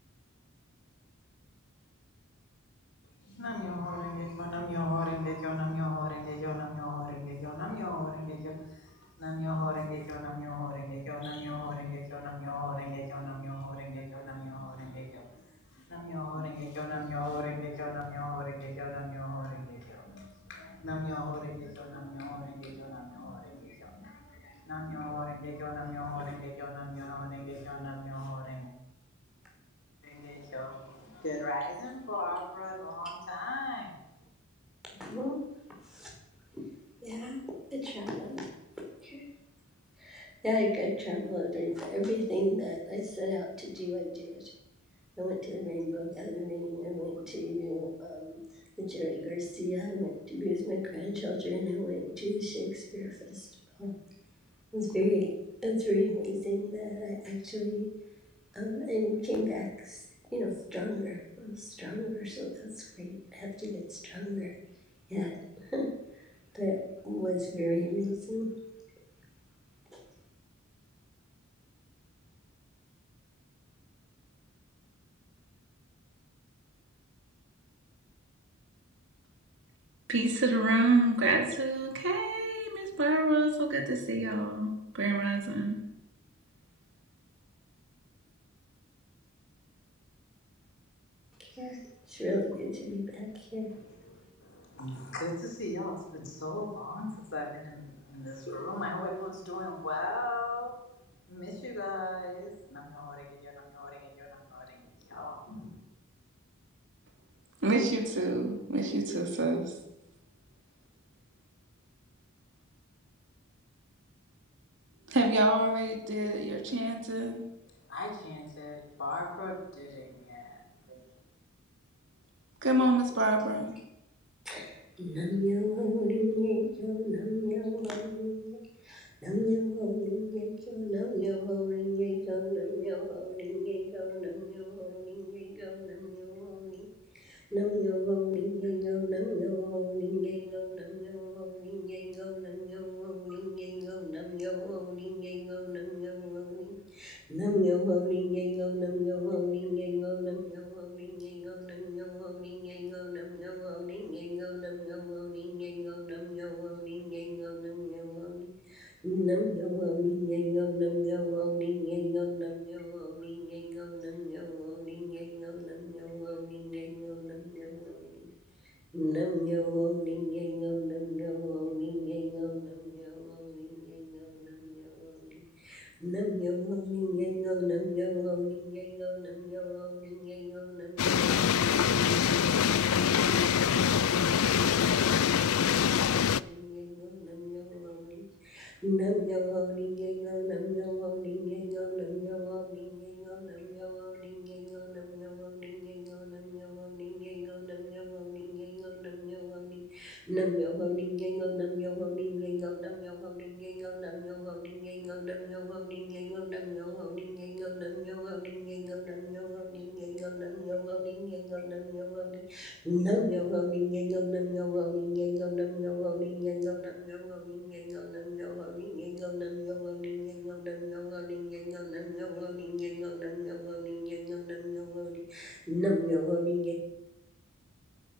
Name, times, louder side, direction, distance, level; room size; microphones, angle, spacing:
voice 1, 3.3-28.7 30.0-34.1 93.7-100.7 101.2-105.8 117.8-120.6, left 2 dB, 60° left, 4.8 m, -38 dB
voice 2, 35.0-35.4 35.8-36.1 36.5-36.6 37.0-37.4 37.7-38.5 39.0-39.2 40.0-44.5 45.2-48.4 48.8-53.5 53.8-53.9 54.7-55.3 55.6-57.9 58.5-60.0 60.3-64.5 65.1-65.9 66.1-66.2 66.5-66.8 67.0-68.5 91.4-91.8 92.1-93.7 124.5-136.9 137.1-168.3 168.9-226.7, left 1 dB, ahead, 5.5 m, -34 dB
voice 3, 80.1-85.8 107.6-109.7 115.1-117.4 120.9-121.0 122.6-123.7, right 2 dB, 60° right, 2.6 m, -28 dB
sound 1, 181.0-186.4, left 7 dB, 90° left, 0.4 m, -25 dB
16.0 x 9.9 x 6.7 m
head